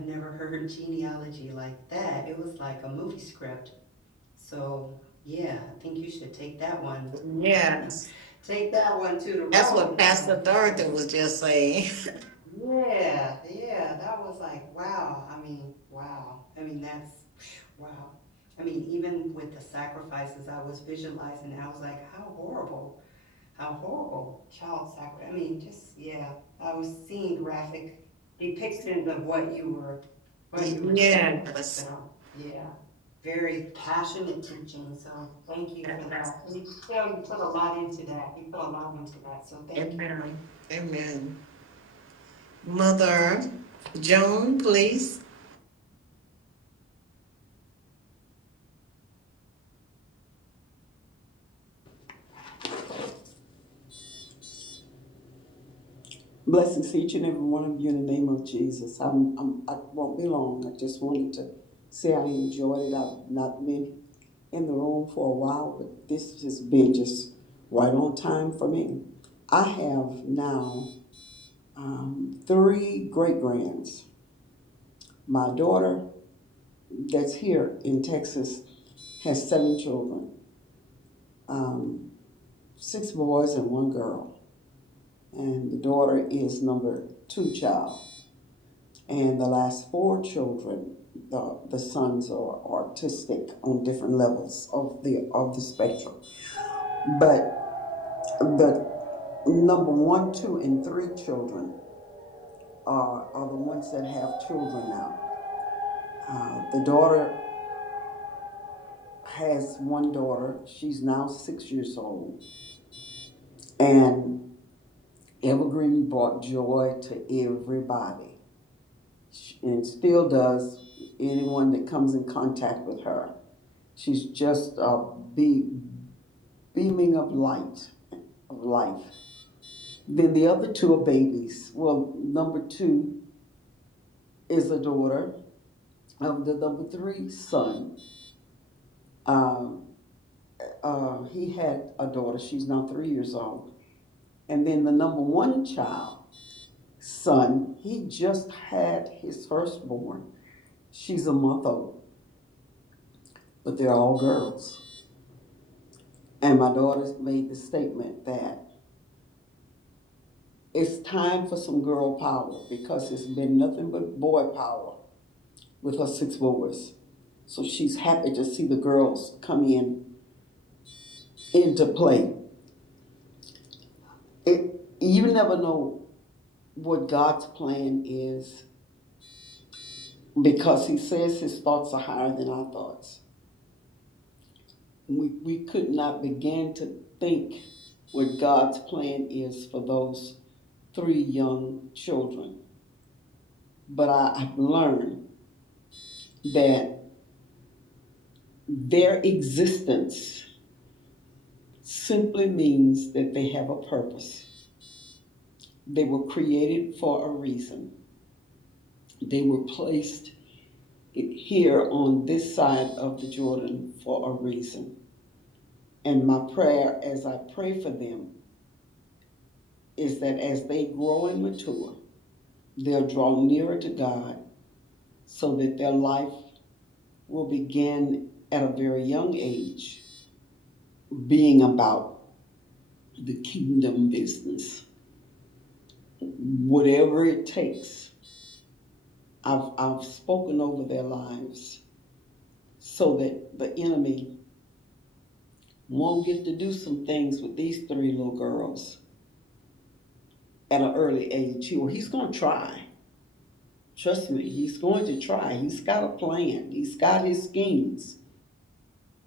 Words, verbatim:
Never heard genealogy like that. It was like a movie script. So yeah, I think you should take that one. Yes. Take that one to the That's road. What Pastor Dorothy was just saying. Yeah, yeah, that was like, wow. I mean, wow. I mean, that's, wow. I mean, even with the sacrifices I was visualizing, I was like, how horrible, how horrible child sacrifice. I mean, just, yeah, I was seeing graphic depictions of what you were, what you were yeah. saying. So, yeah, very passionate teaching. So thank you for that. You, you know, you put a lot into that. You put a lot into that. So thank Amen. you. Amen. Mother Joan, please. Blessings to each and every one of you in the name of Jesus. I'm, I'm, I won't be long. I just wanted to say I enjoyed it. I've not been in the room for a while, but this has been just right on time for me. I have now um, three great-grands. My daughter that's here in Texas has seven children, um, six boys and one girl. And the daughter is number two child. And the last four children, the, the sons are autistic on different levels of the of the spectrum. But the number one, two, and three children are, are the ones that have children now. Uh, the daughter has one daughter. She's now six years old. And Evergreen brought joy to everybody, and still does anyone that comes in contact with her. She's just a be, beaming of light, of life. Then the other two are babies. Well, number two is a daughter of the number three son. Um, uh, he had a daughter. She's now three years old. And then the number one child, son, he just had his firstborn. She's a month old. But they're all girls. And my daughter made the statement that it's time for some girl power because it's been nothing but boy power with her six boys. So she's happy to see the girls come in into play. It, you never know what God's plan is because he says his thoughts are higher than our thoughts. We, we could not begin to think what God's plan is for those three young children. But I, I've learned that their existence simply means that they have a purpose. They were created for a reason. They were placed here on this side of the Jordan for a reason. And my prayer as I pray for them is that as they grow and mature, they'll draw nearer to God so that their life will begin at a very young age being about the kingdom business. Whatever it takes, I've, I've spoken over their lives so that the enemy won't get to do some things with these three little girls at an early age. He, he's going to try. Trust me, he's going to try. He's got a plan. He's got his schemes.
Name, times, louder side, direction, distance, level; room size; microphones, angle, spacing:
voice 1, 0.0-3.6 4.4-4.9 5.2-7.1 7.5-11.1 12.4-17.0 17.4-18.1 18.6-22.9 23.1-23.3 23.5-27.8 28.4-30.0 30.5-31.4 31.7-32.0 32.3-32.7 33.2-40.1, equal, 70° left, 1.1 m, -33 dB
voice 2, 7.2-8.0 9.5-12.1 30.6-31.8 35.8-36.0 39.8-40.4 40.7-41.4 42.6-43.5 43.8-45.2, right 5 dB, 75° right, 0.4 m, -24 dB
voice 3, 52.3-53.1 53.9-54.8 56.5-61.5 61.9-63.8 64.5-67.3 67.7-69.0 69.5-71.5 71.8-74.0 75.3-76.0 76.9-78.6 79.0-80.3 81.5-82.0 82.8-84.2 85.3-87.0 87.3-88.2 89.1-90.9 91.3-97.4 98.4-98.8 99.4-101.7 102.9-105.1 106.2-107.3 109.3-113.3 113.8-114.3 115.4-118.3 119.3-120.7 121.0-123.3 124.0-126.1 126.7-127.9 128.5-133.1 134.5-135.3 136.2-138.3 139.3-139.8 140.6-143.6 144.5-146.7 147.0-150.2 150.9-151.9 153.6-155.0 156.4-158.5 160.7-164.9 165.8-166.9 167.5-169.9 170.9-172.3 174.4-174.6 175.0-175.9 176.8-178.6 179.3-183.2 185.1-186.9 187.2-190.3 190.9-192.5 193.9-195.2 195.9-196.8 198.7-200.5 201.9-205.1 205.9-207.9 209.2-210.2 211.1-214.9 216.0-218.3 220.0-221.9 222.8-224.3 225.3-226.3 227.3-228.2 228.5-230.2 231.1-232.0 233.2-234.8 236.2-238.6 239.4-241.8 242.8-244.3 245.9-248.9 250.7-252.8 254.0-258.1, left 1 dB, 25° left, 0.4 m, -26 dB
Air Raid Siren, 96.5-110.5, left 1 dB, 25° right, 0.5 m, -36 dB
2.6 x 2.4 x 3.6 m
head